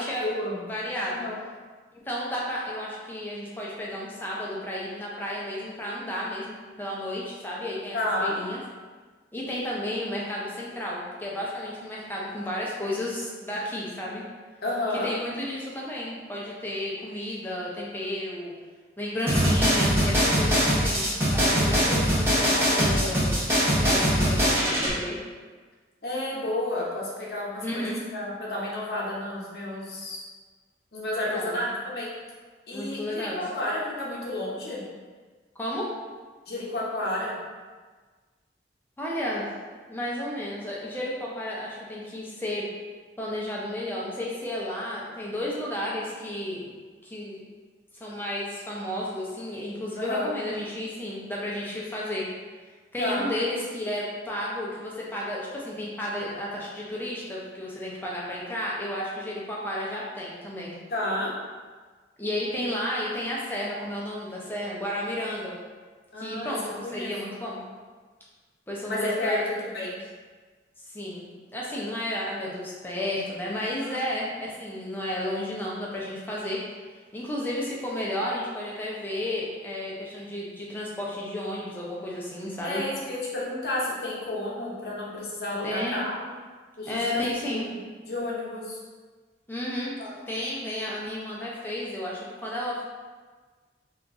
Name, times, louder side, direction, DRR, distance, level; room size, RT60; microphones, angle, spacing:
voice 1, 0.0-0.7 1.1-1.4 7.9-8.3 14.6-15.1 21.6-22.4 26.0-30.2 30.9-32.1 32.7-34.8 36.5-37.3 50.0-50.3 53.0-53.3 60.9-61.3 66.1-67.3 68.9-69.9 73.6-74.0 82.6-86.2 86.8-87.2 87.5-87.8 88.1-88.8 90.0-90.1, left 1 dB, 60° left, -5 dB, 0.8 m, -31 dB
voice 2, 0.6-1.2 2.1-8.6 9.3-14.2 15.0-18.5 19.0-23.4 23.8-25.2 27.6-28.0 31.3-31.5 32.7-33.4 35.6-35.9 39.0-39.5 39.9-42.7 43.2-46.7 47.0-47.4 48.0-52.2 52.9-60.8 62.2-65.6 66.2-67.6 68.7-69.6 69.9-70.0 70.9-76.6 77.1-82.8 85.6-86.0 86.8-87.7 89.5-89.9 90.3-92.8, left 1 dB, 10° left, -5 dB, 0.5 m, -32 dB
sound 1, 19.3-24.9, equal, 10° right, 0.9 m, -22 dB
2.9 x 2.4 x 3.5 m, 1.4 s
head